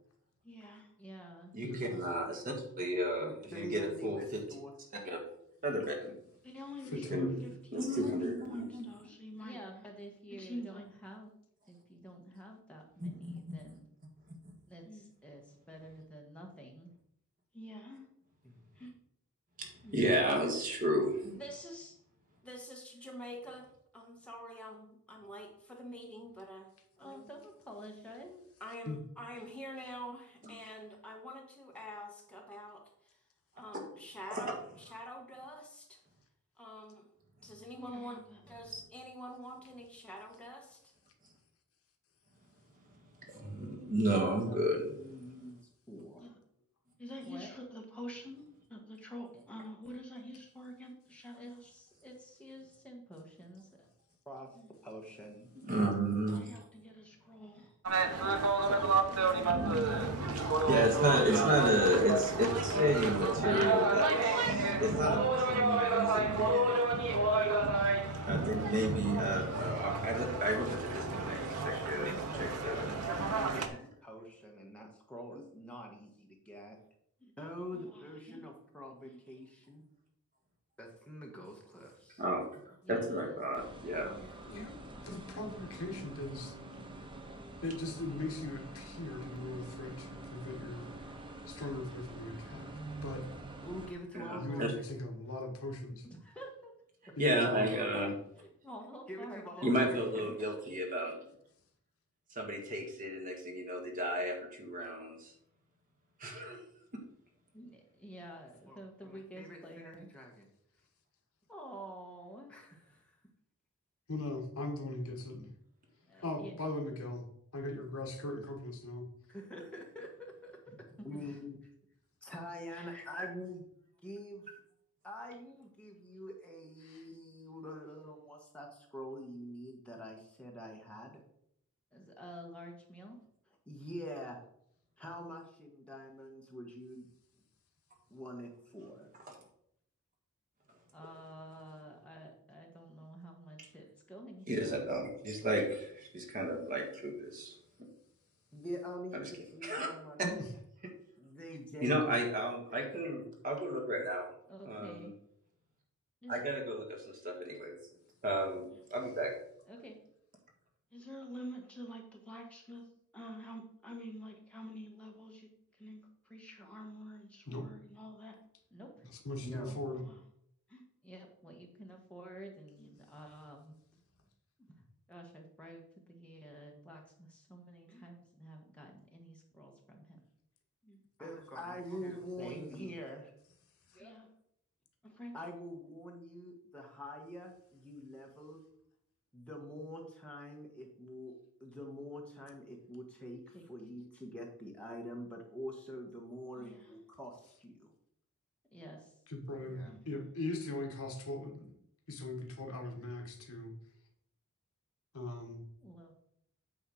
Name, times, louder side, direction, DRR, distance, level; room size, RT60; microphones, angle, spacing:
voice 1, 0.4-1.5 3.2-4.7 6.4-11.3 11.7-13.9 14.7-16.9 17.5-18.1 18.4-18.9 19.8-20.0 20.3-20.4 21.3-22.0 22.4-26.7 27.0-33.2 33.5-36.0 36.6-37.1 37.4-40.9 44.1-45.6 45.9-46.4 47.0-53.9 54.2-55.5 56.3-58.2 59.4-60.1 67.0-67.6 70.4-70.5 72.3-76.8 77.2-79.8 80.8-82.2 82.8-83.5 83.8-84.2 93.6-94.7 96.0-96.7 97.4-100.5 107.5-110.5 111.5-113.2 116.1-116.5 119.3-121.6 122.2-123.6 124.0-124.5 125.0-131.2 131.9-133.2 133.7-134.4 135.0-137.1 138.1-139.1 140.9-144.9 146.5-146.7 148.5-150.2 151.2-152.0 154.5-155.1 156.2-156.4 158.7-158.8 159.7-159.9 160.9-162.9 163.1-165.5 165.8-168.4 168.7-169.1 169.4-170.2 170.7-173.7 175.1-180.2 180.8-183.3 183.9-184.3 185.0-188.6 189.3-191.3 191.6-197.9 198.7-199.1 199.6-200.3 205.8-206.1, equal, 5° left, 0 dB, 1.5 m, -47 dB
voice 2, 1.5-4.4 5.0-5.2 5.6-6.1 6.9-7.4 7.7-8.9 13.0-13.6 14.3-14.5 19.6-21.4 34.3-34.5 38.7-38.8 43.3-44.9 55.7-56.5 60.4-66.9 68.3-72.9 73.5-73.6 82.2-84.4 92.5-93.1 94.1-94.7 97.2-98.1 99.6-101.2 102.3-105.3 106.2-106.6 144.5-147.5 149.1-149.3 149.6-149.9 151.8-154.3 154.6-155.1 156.3-157.8 158.2-159.3, equal, 40° right, 2 dB, 1.6 m, -33 dB
voice 3, 7.0-7.3 28.8-29.0 84.5-86.6 87.6-90.9 91.4-92.7 93.0-93.2 94.4-96.1 97.2-97.7 114.1-115.5 116.2-117.2 117.5-119.1 126.8-127.0 150.2-150.5 167.5-167.7 169.1-170.0 199.3-201.7 202.1-203.7 205.1-205.6, left 2 dB, 70° left, 4 dB, 1.3 m, -40 dB
sound 1, 57.9-73.7, right 3 dB, 80° right, 0.9 m, -31 dB
sound 2, 83.5-93.9, right 1 dB, 20° right, 0.9 m, -48 dB
8.7 x 3.6 x 6.2 m, 0.69 s
head